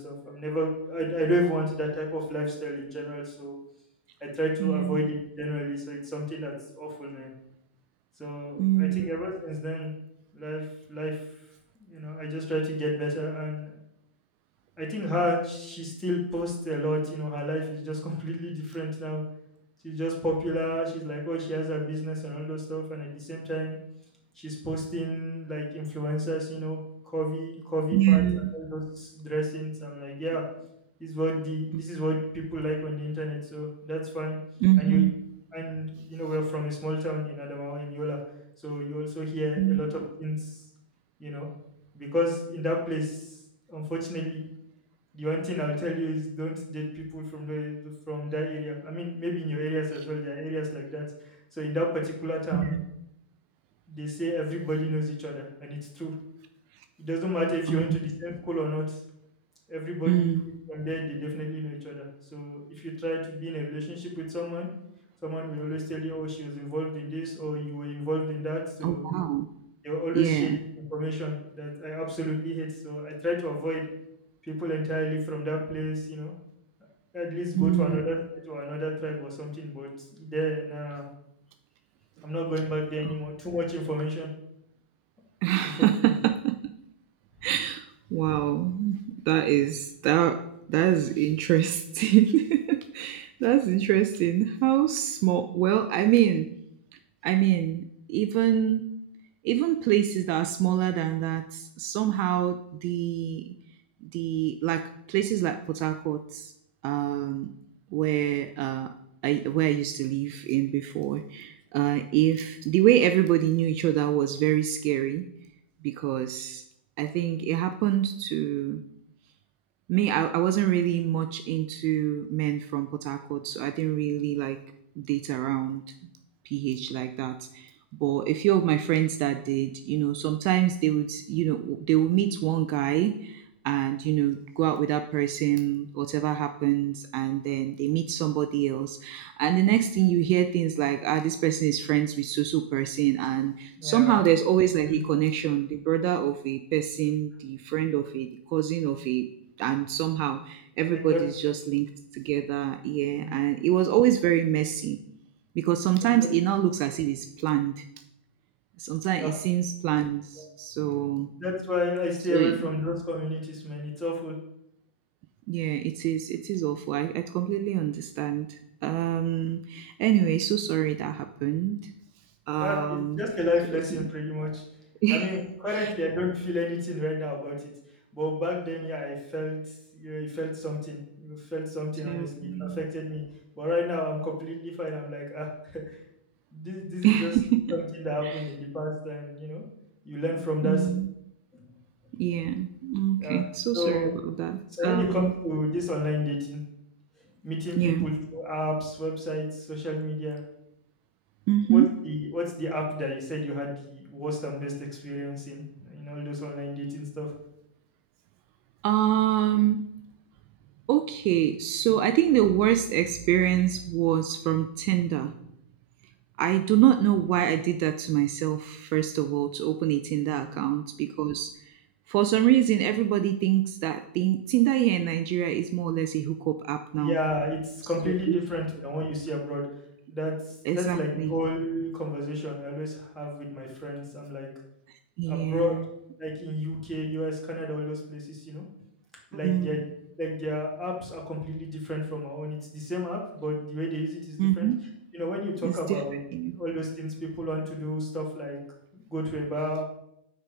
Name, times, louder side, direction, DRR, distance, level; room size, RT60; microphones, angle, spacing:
voice 1, 0.0-3.6 4.2-7.3 8.2-9.9 10.3-11.2 11.8-13.7 14.8-19.2 19.8-23.8 24.4-26.8 27.0-28.2 28.5-30.4 31.0-34.4 34.8-35.0 35.5-38.2 38.6-40.6 41.2-41.5 41.9-43.4 43.7-44.5 45.1-52.7 53.9-56.1 57.0-59.0 59.7-60.3 60.7-64.7 65.2-69.0 69.8-70.6 70.9-73.9 74.5-76.3 77.1-81.1 82.2-84.3 85.6-86.1 143.8-144.2 144.9-145.0 150.9-151.2 153.2-153.4 156.0-156.3 159.2-159.3 160.4-160.5 160.8-161.1 161.4-164.4 172.6-174.6 175.1-177.7 178.1-183.2 183.6-186.0 186.5-187.3 187.7-189.6 190.0-190.9 191.5-191.6 193.2-193.4 193.7-194.1 194.8-196.6 197.4-200.4 201.7-207.3 220.2-220.4 227.0-229.7 230.1-230.3 230.7-234.5 235.3-235.8 236.2-238.7 239.3-239.9 240.2-244.7 245.1-246.2 246.5-248.6 248.9-249.8, equal, 5° left, -3 dB, 2.4 m, -31 dB
voice 2, 4.6-5.0 8.6-9.1 27.9-28.5 31.7-31.8 34.6-35.1 39.6-39.9 52.5-52.8 57.7-58.0 60.1-60.4 68.8-69.5 70.1-70.6 77.5-78.0 83.0-83.1 85.4-86.7 87.4-90.4 90.7-96.5 97.2-98.9 99.4-103.4 104.0-106.5 106.8-107.5 107.9-108.9 109.2-115.3 115.8-116.6 117.0-118.8 119.9-124.6 125.0-125.8 126.4-127.7 128.0-149.3 149.6-155.0 155.6-157.8 158.8-161.3 162.3-162.6 165.5-171.9 172.5-173.2 173.9-174.0 175.0-175.3 175.7-175.9 182.1-182.8 187.0-187.6 188.2-188.4 190.6-191.1 192.2-195.3 197.8-198.1 201.5-201.9 208.8-209.8 210.9-215.3 216.4-221.8 222.1-227.2 228.1-228.4 230.7-231.4 235.2-235.8 239.3-239.8 244.4-244.8 245.6-246.0 246.3-246.6, right 13 dB, 40° right, 9 dB, 0.4 m, -25 dB
6.5 x 4.8 x 4.9 m, 0.75 s
hypercardioid pair, 125°, 6 cm